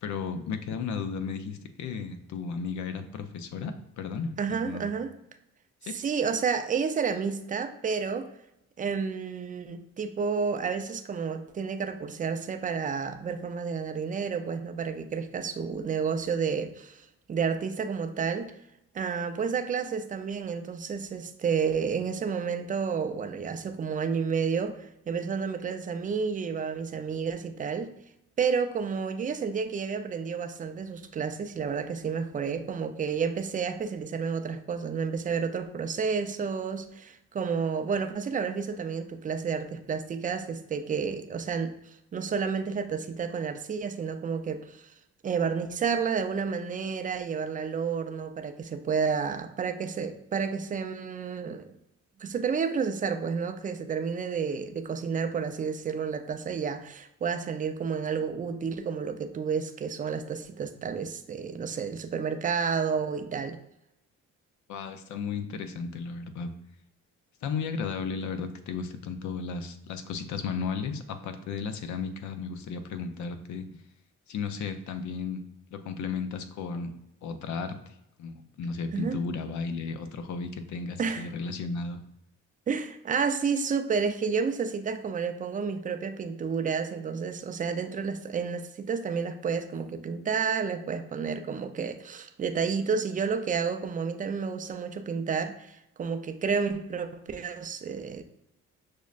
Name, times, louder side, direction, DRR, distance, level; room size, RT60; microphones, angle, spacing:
voice 1, 0.0-4.9 5.9-6.0 64.7-66.5 67.4-73.8 74.3-75.4 75.7-76.9 77.2-77.8 78.2-82.0, left 5 dB, 70° left, 8 dB, 0.5 m, -34 dB
voice 2, 4.4-5.1 5.8-8.3 8.8-18.5 18.9-24.8 25.1-27.9 28.4-44.9 45.2-51.7 52.2-63.6 78.9-79.2 81.0-81.3 82.7-98.2, right 6 dB, 30° right, 7 dB, 0.4 m, -30 dB
6.2 x 2.1 x 2.4 m, 0.82 s
cardioid pair, 90°, 30 cm